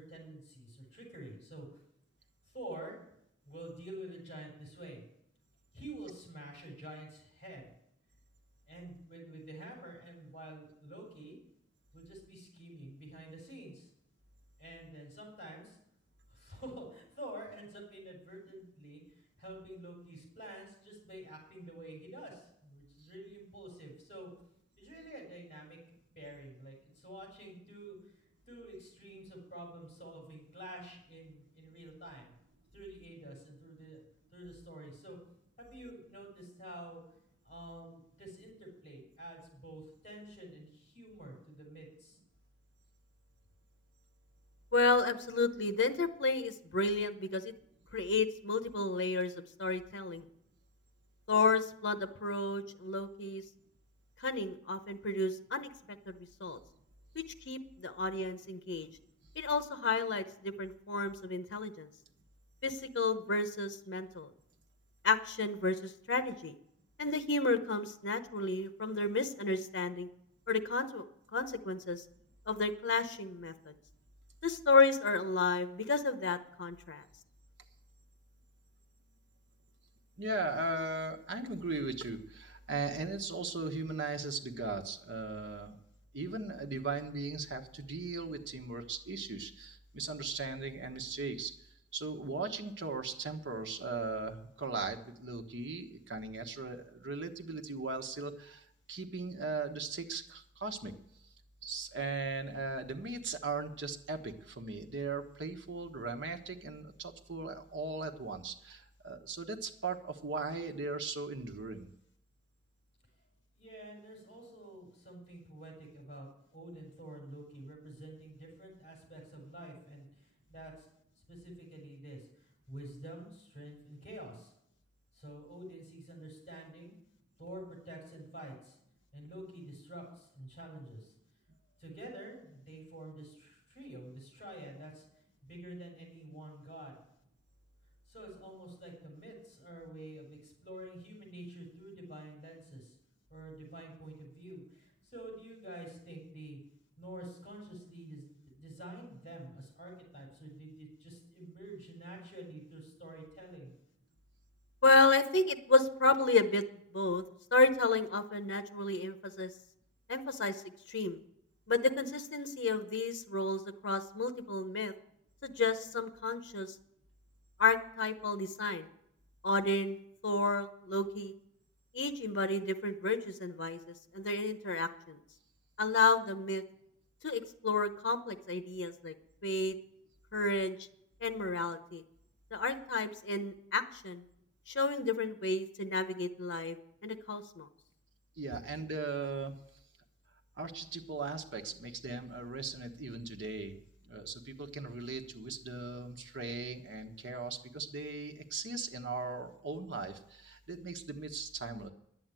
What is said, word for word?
tendencies or trickery. So Thor will deal with a giant this way. He will smash a giant's head and with, with the hammer, and while Loki will just be scheming behind the scenes. And then sometimes Thor ends up inadvertently helping Loki's plans just by acting the way he does, which is really impulsive. So it's really a dynamic pairing. Like, it's watching two two extremes of problem solving clash in, in real time through the A D A S and through the through the story. So have you noticed how um, this interplay adds both tension and humor to the myths? Well, absolutely. The interplay is brilliant because it creates multiple layers of storytelling. Thor's blunt approach and Loki's cunning often produce unexpected results, which keep the audience engaged. It also highlights different forms of intelligence: physical versus mental, action versus strategy, and the humor comes naturally from their misunderstanding or the con- consequences of their clashing methods. The stories are alive because of that contrast. Yeah, uh, I agree with you. A- And it also humanizes the gods. Uh, even uh, divine beings have to deal with teamwork issues, misunderstanding, and mistakes. So watching Thor's tempers uh, collide with Loki, cunning adds re- relatability while still keeping uh, the stakes cosmic. S- And uh, the myths aren't just epic for me; they are playful, dramatic, and thoughtful all at once. Uh, so that's part of why they are so enduring. Yeah, and there's also something poetic about Odin, Thor, and Loki representing different aspects of life, and that's specifically this: wisdom, strength, and chaos. So Odin seeks understanding, Thor protects and fights, and Loki disrupts and challenges. Together, they form this trio, this triad that's bigger than any one god. So it's almost like the myths are a way of exploring human nature through divine lenses or a divine point of view. So do you guys think the Norse consciously des- designed them as archetypes, or did it just emerge naturally through storytelling? Well, I think it was probably a bit both. Storytelling often naturally emphasizes emphasizes extreme, but the consistency of these roles across multiple myths suggests some conscious archetypal design. Odin, Thor, Loki each embody different virtues and vices, and their interactions allow the myth to explore complex ideas like faith, courage, and morality. The archetypes in action showing different ways to navigate life and the cosmos. Yeah, and uh, archetypal aspects makes them uh, resonate even today. Uh, so people can relate to wisdom, strength, and chaos because they exist in our own life. That makes the myths timeless.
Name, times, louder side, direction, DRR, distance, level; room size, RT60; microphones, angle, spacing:
voice 1, 0.0-1.7 2.5-3.0 3.4-5.0 5.7-7.7 8.7-11.4 11.9-13.9 14.6-15.8 16.3-19.0 19.4-24.3 24.8-25.8 26.1-28.0 28.5-32.3 32.7-34.0 34.3-35.2 35.6-37.0 37.4-42.2 113.5-120.1 120.5-120.9 121.3-122.3 122.7-124.5 125.1-126.9 127.4-128.7 129.1-131.1 131.8-135.1 135.4-137.1 138.1-142.9 143.3-146.6 147.0-153.7, right 1 dB, 40° left, -1 dB, 6.2 m, -49 dB
voice 2, 44.7-47.5 47.9-50.2 51.3-53.4 54.2-55.7 56.1-56.2 56.4-56.6 57.1-58.9 59.4-61.9 62.6-64.3 65.0-66.5 67.0-70.1 70.5-71.0 71.3-72.0 72.5-73.7 74.4-77.0 154.8-156.6 156.9-157.2 157.5-159.5 160.1-160.6 160.9-161.2 161.7-164.9 165.4-166.7 167.6-168.9 169.4-171.3 171.9-173.8 174.1-175.2 175.8-176.6 177.2-179.1 179.4-179.7 180.3-180.8 181.2-182.0 182.5-184.2 184.7-186.8 187.0-187.7, left 3 dB, 80° left, 10 dB, 0.9 m, -31 dB
voice 3, 80.2-85.8 86.1-91.5 91.9-100.9 101.6-111.9 188.4-189.5 190.6-193.8 194.0-201.9, right 3 dB, 80° right, 5 dB, 1.2 m, -38 dB
10.5 x 8.0 x 9.1 m, 0.73 s
head